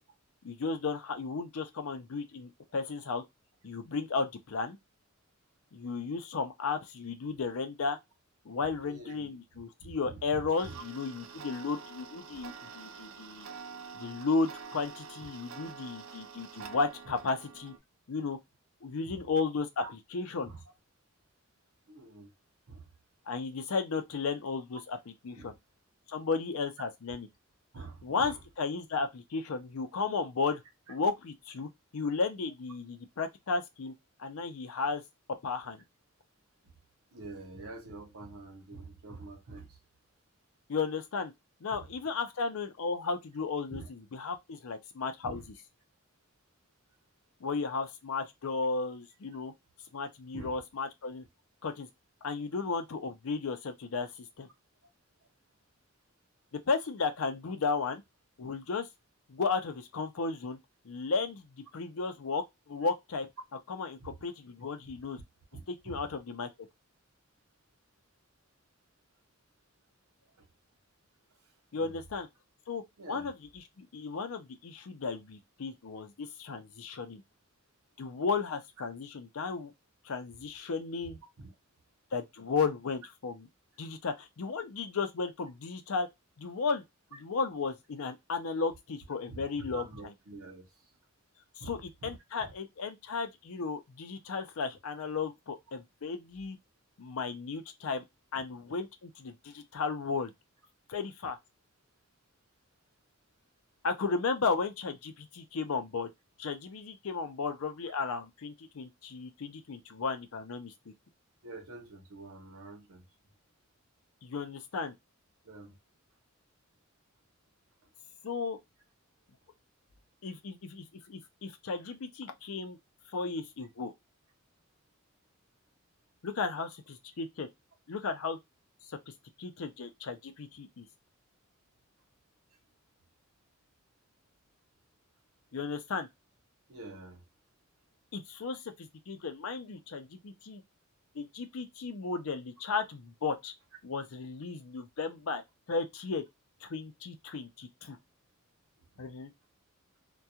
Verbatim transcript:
You just don't ha- you won't just come and do it in a person's house. You bring out the plan, you use some apps, you do the render. While rendering, you see your errors, you know, you do the load, you do the the, the, the, the load quantity, you do the, the, the, the watch capacity, you know, using all those applications. And you decide not to learn all those applications. Somebody else has learned it. Once you can use the application, he will come on board, work with you, he will learn the, the, the, the practical skill, and now he has upper hand. Yeah, he has the upper hand in the job market. You understand? Now, even after knowing all how to do all those things, we have things like smart houses, where you have smart doors, you know, smart mirrors, smart curtains, curtains, and you don't want to upgrade yourself to that system. The person that can do that one will just go out of his comfort zone, learn the previous work work type, and come and incorporate it with what he knows. It's taking you out of the market. You understand? So one Yeah. of the issue eh, one of the issue that we faced was this transitioning. The world has transitioned. That w- transitioning that the world went from digital. The world did just went from digital. The world the world was in an analog stage for a very long time. Yes. So it entered it entered, you know, digital slash analog for a very minute time and went into the digital world very fast. I could remember when ChatGPT came on board. ChatGPT came on board roughly around twenty twenty, twenty twenty one, if I'm not mistaken. Yeah, twenty twenty-one, around twenty. You understand? Yeah. So if if if if if, if, if ChatGPT came four years ago, look at how sophisticated look at how sophisticated Ch- ChatGPT is. You understand? Yeah. It's so sophisticated. Mind you, ChatGPT, the G P T model, the chat bot was released November thirtieth, twenty twenty two. Mhm.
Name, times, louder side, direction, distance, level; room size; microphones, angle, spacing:
voice 1, 0.4-3.2 3.6-4.8 5.7-8.0 8.4-13.5 13.9-17.7 18.1-18.4 18.8-20.5 23.3-25.5 26.1-27.3 28.0-30.6 30.9-33.9 34.2-35.0 35.4-35.8 40.7-41.3 41.6-45.4 47.4-49.5 49.9-51.2 51.6-51.9 52.2-54.5 56.7-58.0 58.4-58.9 59.3-60.6 60.8-61.5 61.7-63.3 63.7-65.2 65.7-66.5 71.7-72.3 72.7-77.2 78.0-79.7 80.0-81.2 82.1-83.5 83.8-86.1 86.4-86.8 87.1-90.1 91.6-96.6 97.0-98.0 98.3-100.3 100.9-101.4 103.8-106.1 106.4-110.9 114.2-114.9 118.2-118.6 120.2-122.8 123.1-123.9 126.2-127.5 127.9-128.4 128.9-129.0 129.4-130.9 135.5-136.1 138.1-140.6 141.1-143.5 143.8-145.4 145.7-146.2 146.6-148.0 149.0-149.3, left 4 dB, 70° left, 0.5 m, -34 dB
voice 2, 8.8-9.3 9.8-10.8 15.2-15.3 19.0-19.2 19.8-19.9 20.4-20.6 21.9-22.3 22.7-22.9 25.4-25.6 27.7-28.4 37.1-39.8 41.8-41.9 43.7-43.9 45.2-45.4 50.3-50.6 64.0-64.1 65.5-66.0 71.8-72.0 73.0-73.3 81.0-81.5 89.3-90.7 91.6-91.8 92.0-92.5 111.4-113.0 115.4-115.8 136.7-137.2, right 3 dB, 90° right, 0.9 m, -46 dB
Tick-tock, 10.6-17.8, right 5 dB, 65° right, 0.4 m, -47 dB
2.8 x 2.2 x 2.3 m
head